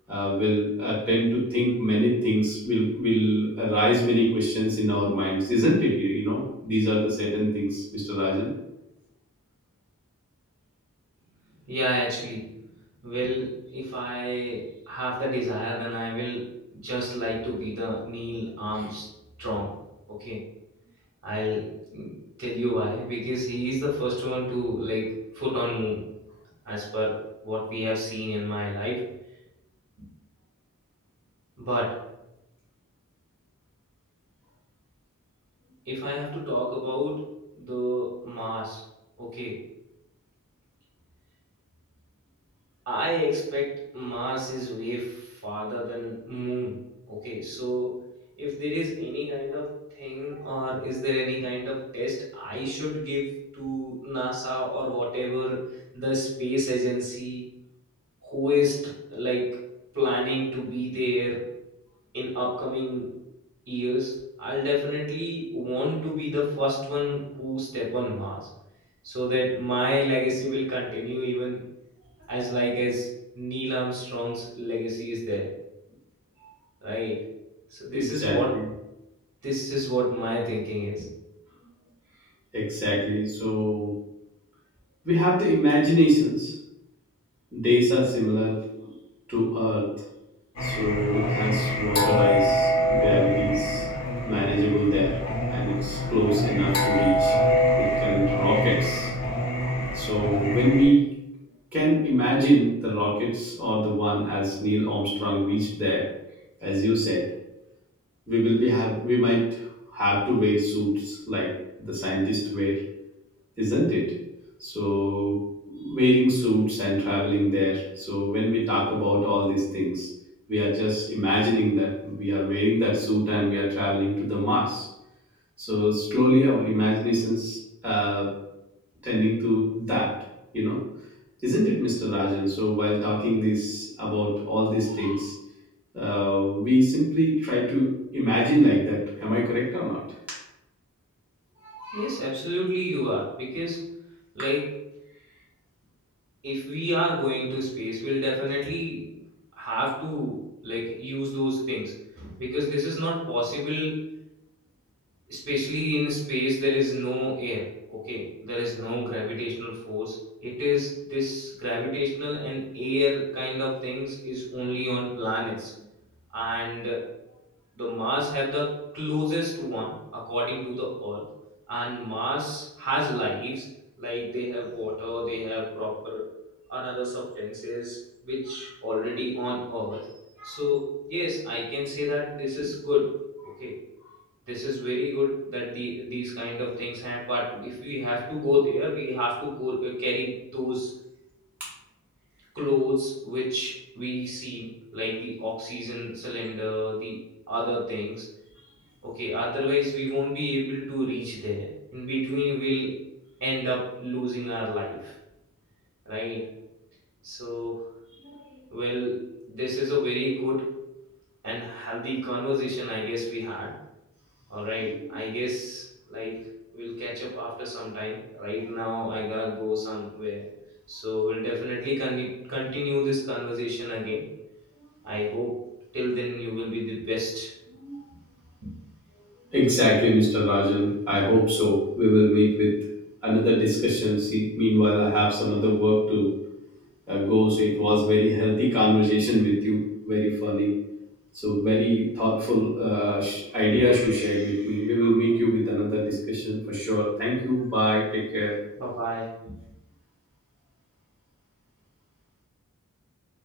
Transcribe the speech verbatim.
uh, will uh, tend to think many things, will will arise many questions in our minds, isn't it? You, you know, these are the certain things, Mr. Rajan. Yeah, actually. Well, if I have the desire, then I will just like to be the Neil Armstrong. Okay. I'll mm, tell you why. Because he is the first one to like foot on moon, as per what we have seen in my life. But if I have to talk about the Mars, okay, I expect Mars is way farther than Moon. Okay, so if there is any kind of thing, or is there any kind of test I should give to NASA or whatever the space agency who is t- like planning to be there in upcoming years, I'll definitely want to be the first one who step on Mars, so that my legacy will continue even as like as Neil Armstrong's legacy is there, right? So this is what Exactly. this is what my thinking is. Exactly. So we have the imaginations. Days are similar to Earth, so it has water ice, gravity is manageable there, and it's close enough to reach. It can rockets. So when we can imagine the rockets or the one as Neil Armstrong reached there, as you said, we will be have we might have to wear suits like the scientists wear, isn't it? So wearing suits and traveling there. So when we talk about all these things, we are just imagining that we are wearing that suit and we are traveling to the Mars. So slowly our imaginations uh, tending to that, you know, isn't it, Mr. Rajan? So while talking this about all these things, uh, we simply try to imagine like that. Am I correct or not? Yes, absolutely you are. Because like if we are going to space, we'll definitely have to like use those things, because this is not possible, especially in space. There is no air, okay, there is no gravitational force. It is this gravitational and air kind of things is only on planets. And the Mars have the closest one according to the Earth. And Mars has lives, like they have water, they have proper another substances which already on Earth. So yes, I can say that this is good. Okay, this is very good that the these kind of things have. But if we have to go there, we have to go uh, carry those clothes which we seen, like the oxygen cylinder, the other things. Okay, otherwise we won't be able to reach there. In between we'll end up losing our life, right? So well, this is a very good and healthy conversation I guess we had. All right, I guess like we'll catch up after some time. Right now I gotta go somewhere, so we'll definitely con- continue this conversation again. I hope till then you will be the best. Exactly, Mr. Rajan. I hope so. We will meet with another discussion. See, meanwhile, I have some other work to uh, go. So it was very healthy conversation with you. Very funny. So very thoughtful uh, sh- ideas you shared with me. We will meet you with another discussion for sure. Thank you. Bye. Take care. Bye bye.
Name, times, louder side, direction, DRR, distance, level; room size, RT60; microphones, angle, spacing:
voice 1, 0.1-8.5 50.4-50.5 77.9-78.7 82.5-84.0 85.0-86.5 87.5-89.0 89.3-89.9 90.6-93.9 94.2-95.2 95.5-97.3 97.8-99.1 99.9-101.1 101.7-106.1 106.6-107.3 108.3-111.5 111.9-112.8 113.6-114.1 114.6-115.4 115.7-120.1 120.5-124.9 125.6-127.6 127.8-128.3 129.0-130.2 130.5-130.8 131.4-135.3 135.9-140.0 140.3-140.4 141.6-142.1 180.4-180.6 182.6-182.7 208.2-208.4 227.8-228.0 229.5-232.8 233.2-236.3 237.1-240.7 241.4-248.6, equal, 5° right, -9 dB, 0.9 m, -24 dB
voice 2, 11.7-12.5 13.0-16.5 16.7-19.1 19.4-19.7 20.1-20.4 21.2-26.0 26.6-29.1 31.6-32.0 35.9-37.3 37.5-38.8 39.2-39.6 42.9-48.0 48.4-57.5 58.2-59.5 59.9-61.4 62.1-63.1 63.7-68.4 69.0-71.6 72.3-73.1 73.3-75.5 76.8-77.2 77.7-78.5 79.4-81.1 141.9-143.8 144.3-144.8 146.4-149.1 149.6-154.0 155.3-165.9 166.3-167.0 167.8-171.2 171.7-173.6 174.0-176.3 176.7-178.0 178.2-180.0 180.4-183.1 183.6-183.7 184.5-190.9 192.5-197.2 197.5-198.3 199.0-202.9 203.4-205.1 206.0-206.5 207.2-207.8 208.7-210.8 211.4-213.7 214.5-216.4 216.7-220.5 220.9-224.2 225.0-225.6 225.9-227.5 228.6-228.7 248.8-249.6, left 1 dB, 55° right, -6 dB, 0.8 m, -29 dB
Singing, 90.6-100.9, left 1 dB, 80° left, 0.7 m, -25 dB
3.1 x 2.1 x 2.3 m, 0.87 s
head